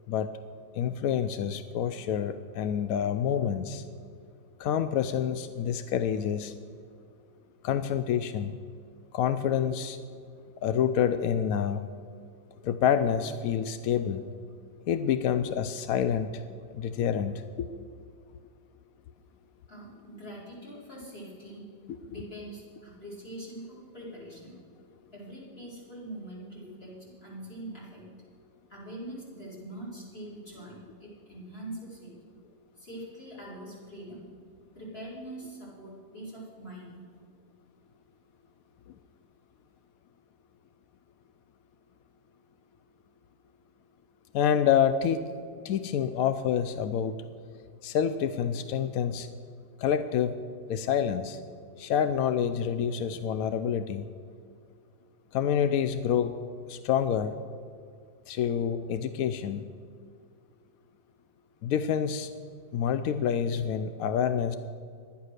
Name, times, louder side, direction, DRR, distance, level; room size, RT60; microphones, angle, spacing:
voice 1, 0.8-3.8 4.6-6.5 7.6-8.6 9.1-10.0 10.6-11.8 12.6-14.2 14.9-16.4 16.7-17.7 44.3-45.3 45.6-47.2 47.8-49.3 49.8-50.4 50.7-51.4 51.8-54.0 55.3-56.4 56.7-57.3 58.3-59.7 61.6-62.3 62.7-64.6, left 8 dB, 75° left, 11 dB, 0.8 m, -27 dB
voice 2, 19.7-21.7 22.0-24.6 25.1-28.0 28.7-32.1 32.8-34.3 34.7-37.0, right 1 dB, 30° left, -5 dB, 4.4 m, -43 dB
11.5 x 10.0 x 6.5 m, 2.3 s
omnidirectional pair, 2.0 m